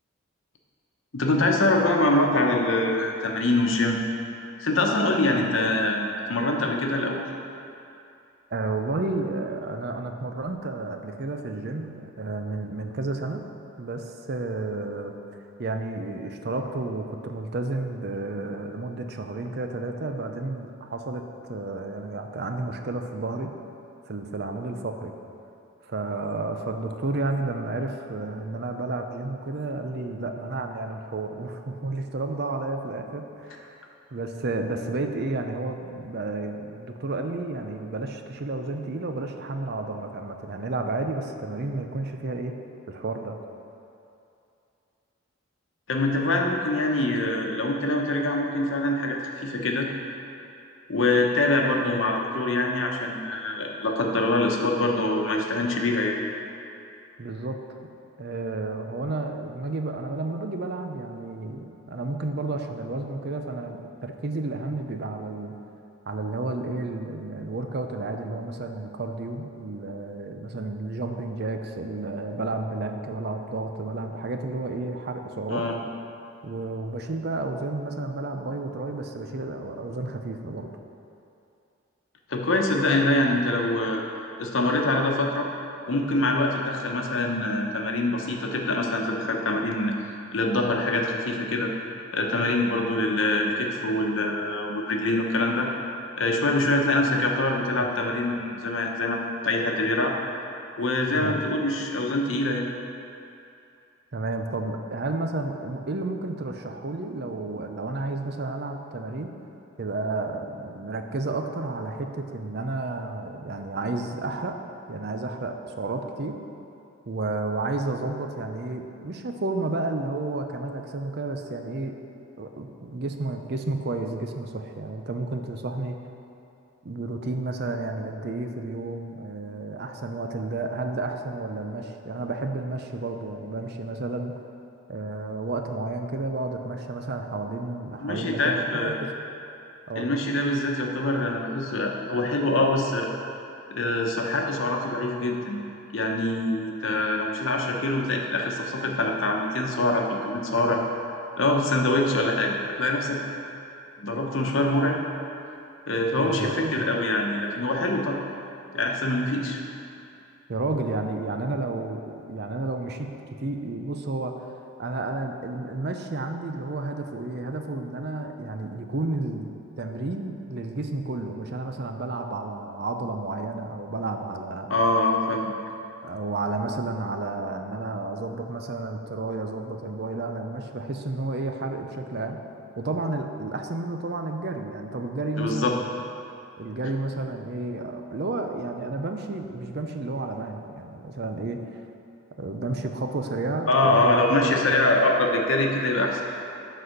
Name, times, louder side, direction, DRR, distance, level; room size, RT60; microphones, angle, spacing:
voice 1, 1.1-4.0 4.6-7.2 45.9-49.9 50.9-56.2 75.5-75.8 82.3-84.0 84.4-85.5 85.9-90.0 90.3-91.7 92.1-95.7 96.2-100.1 100.8-102.7 138.0-138.9 139.9-143.1 143.7-145.6 145.9-150.8 151.4-153.2 154.0-155.0 155.9-158.2 158.7-159.6 174.7-175.5 185.4-185.7 193.7-196.2, left 2 dB, 75° left, 1 dB, 0.9 m, -24 dB
voice 2, 8.5-13.4 13.8-15.1 15.6-23.5 24.1-25.1 25.9-33.8 34.1-42.5 42.9-43.3 57.2-57.6 58.2-65.5 66.1-75.6 76.4-80.7 97.8-98.0 101.1-101.4 104.1-109.3 109.8-114.6 114.9-116.4 117.1-122.0 122.4-126.0 126.8-134.4 134.9-139.1 139.9-140.1 156.2-156.8 160.5-163.1 163.4-174.7 176.0-182.4 182.8-186.0 186.6-191.8 192.4-194.9, right 2 dB, 55° right, 5 dB, 0.6 m, -31 dB
9.6 x 4.2 x 6.5 m, 2.7 s
head